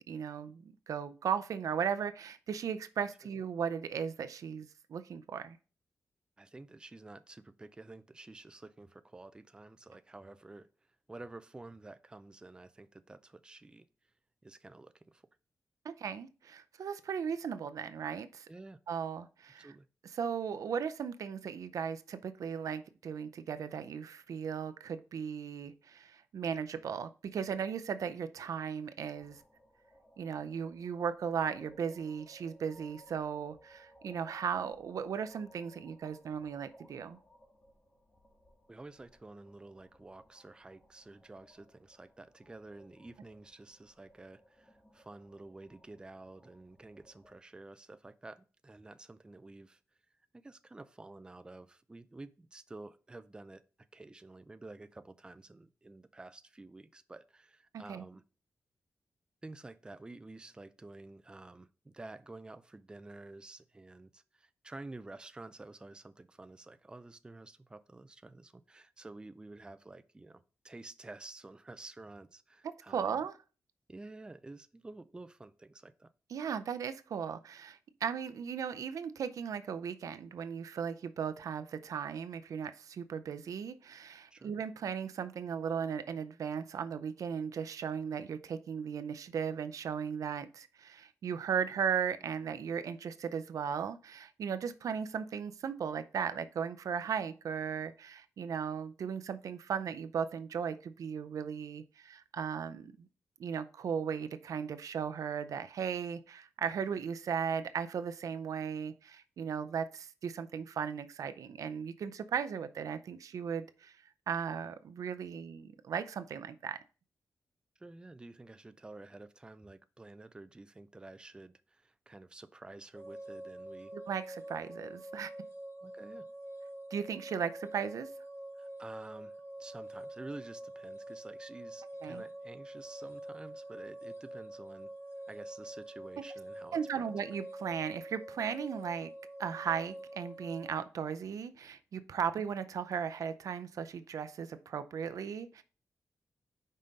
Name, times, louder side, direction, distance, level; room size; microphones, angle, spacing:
voice 1, 0.1-5.6 15.8-18.5 18.9-19.7 20.1-29.4 30.2-37.2 57.7-58.0 72.9-73.4 76.3-103.1 103.4-114.0 114.3-116.8 123.9-125.3 126.9-128.1 132.0-132.2 136.7-139.1 139.4-145.6, right 7 dB, 80° right, 0.5 m, -37 dB
voice 2, 6.4-10.7 11.1-13.8 14.4-15.2 18.5-18.8 19.6-19.9 38.7-49.8 50.3-53.6 53.9-58.2 59.4-73.2 73.9-76.1 84.3-84.5 117.8-123.9 125.8-126.3 128.6-134.9 135.3-137.1, right 2 dB, 15° right, 0.4 m, -50 dB
sound 1, 29.1-47.4, equal, 20° left, 1.7 m, -61 dB
sound 2, 122.9-140.7, right 1 dB, 55° left, 2.7 m, -46 dB
5.5 x 5.2 x 4.0 m
wide cardioid pair, 115°, 6 cm